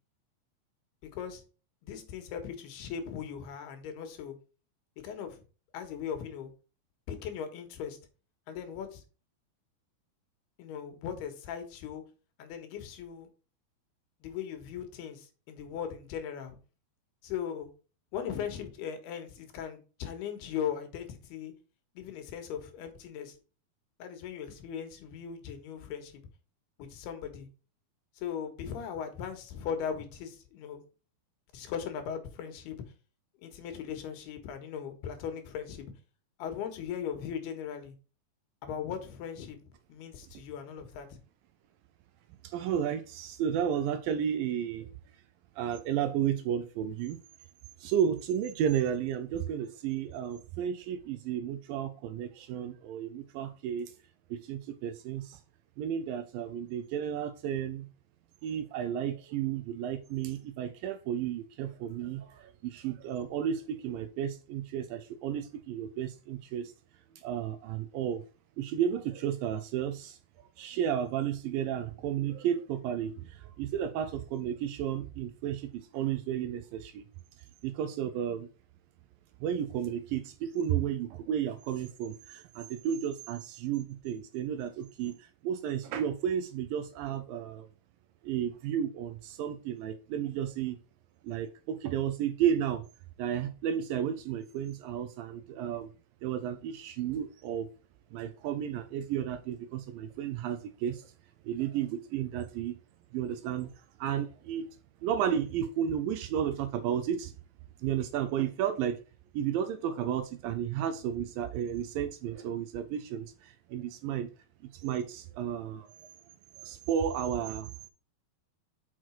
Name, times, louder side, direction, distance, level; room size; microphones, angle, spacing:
voice 1, 1.1-1.4 1.8-4.3 5.0-5.4 5.7-6.5 7.1-8.0 8.5-9.0 10.6-12.0 12.4-13.3 14.2-16.6 17.2-17.7 18.1-21.5 21.9-23.4 24.0-26.2 26.8-27.5 28.2-30.8 31.5-32.8 33.4-35.9 36.4-37.9 38.6-39.6 39.9-41.2, left 8 dB, 85° left, 3.4 m, -38 dB
voice 2, 42.4-44.9 45.6-47.2 47.8-53.9 54.3-55.4 55.8-57.9 58.4-66.7 67.2-68.2 68.6-70.2 70.6-77.0 77.6-78.5 79.4-87.7 88.2-90.8 91.2-92.8 93.2-95.9 96.2-97.7 98.1-101.1 101.4-102.8 103.1-103.7 104.0-104.7 105.0-107.3 107.8-109.0 109.3-114.3 114.7-115.9 116.6-117.7, right 9 dB, 80° right, 2.1 m, -33 dB
6.4 x 6.0 x 4.5 m
omnidirectional pair, 4.5 m